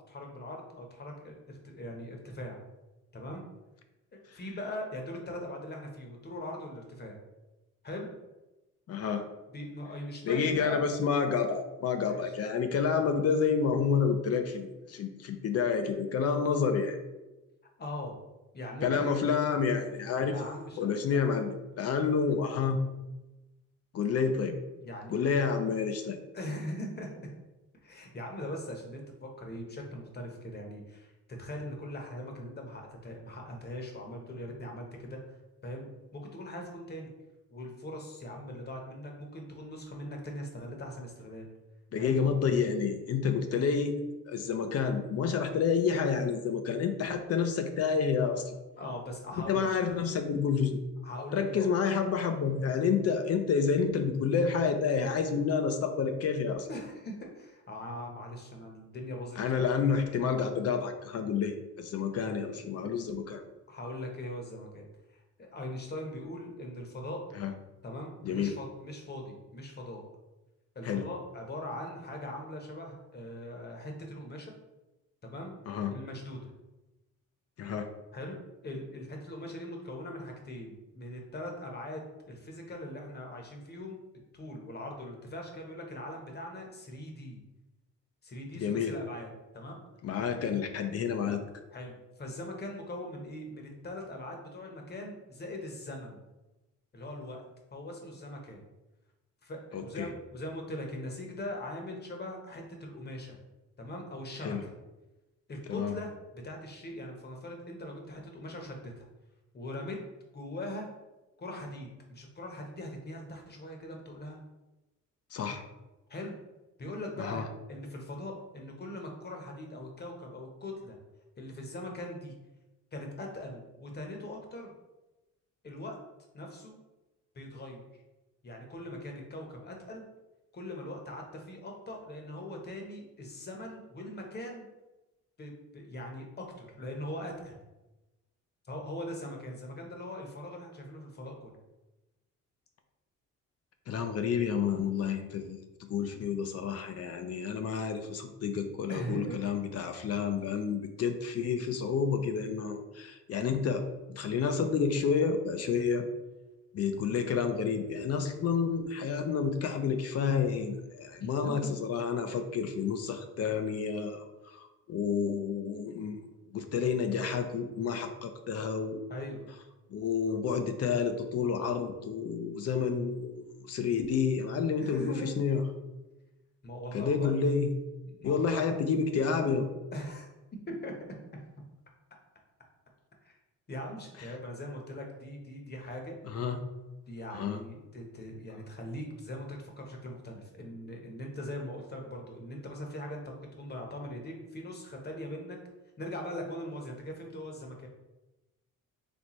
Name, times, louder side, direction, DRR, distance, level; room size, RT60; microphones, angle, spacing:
voice 1, 0.1-2.6 3.1-3.5 4.1-7.1 7.8-8.1 9.1-9.2 9.5-10.8 12.0-12.3 17.8-18.2 18.5-19.0 20.2-21.4 24.8-25.4 26.3-27.1 27.8-31.1 31.4-35.2 35.6-37.1 37.5-41.5 42.0-42.2 48.8-49.7 51.0-51.7 56.7-59.7 63.7-64.8 65.1-67.3 67.8-70.0 70.7-74.5 75.2-75.6 75.9-76.5 78.1-78.4 78.6-84.0 84.3-87.4 88.2-89.3 89.5-89.8 91.7-96.2 96.9-97.4 97.7-98.6 99.4-103.4 103.8-104.7 105.5-109.1 109.5-110.0 110.3-110.9 111.4-114.4 116.1-116.4 116.8-121.0 121.4-122.3 122.9-124.7 125.6-126.0 126.3-126.8 127.3-127.8 128.4-130.0 130.5-134.7 135.4-137.6 138.7-141.5 148.9-149.4 161.2-161.8 169.1-169.5 174.8-175.4 176.6-177.3 178.1-178.6 179.9-180.3 180.7-180.9 183.2-183.4 183.7-186.1 187.1-195.6 196.0-197.9, left 1 dB, 35° left, 2 dB, 1.0 m, -41 dB
voice 2, 8.9-9.2 10.2-17.0 18.8-20.4 20.8-22.8 23.9-24.6 25.1-26.2 41.9-43.9 44.3-48.6 49.5-50.8 51.3-56.7 59.4-63.4 67.3-67.5 68.2-68.5 70.8-71.1 75.7-75.9 77.6-77.9 88.6-89.0 90.0-91.4 99.7-100.1 104.4-104.6 105.7-106.0 115.3-115.6 117.2-117.5 143.9-156.1 156.7-164.2 164.5-166.2 166.5-169.0 169.9-175.6 176.9-177.7 178.2-179.7 186.3-186.6 187.3-187.6, left 6 dB, 55° left, 7 dB, 0.6 m, -29 dB
4.3 x 3.3 x 3.1 m, 1.0 s
cardioid pair, 90°, 30 cm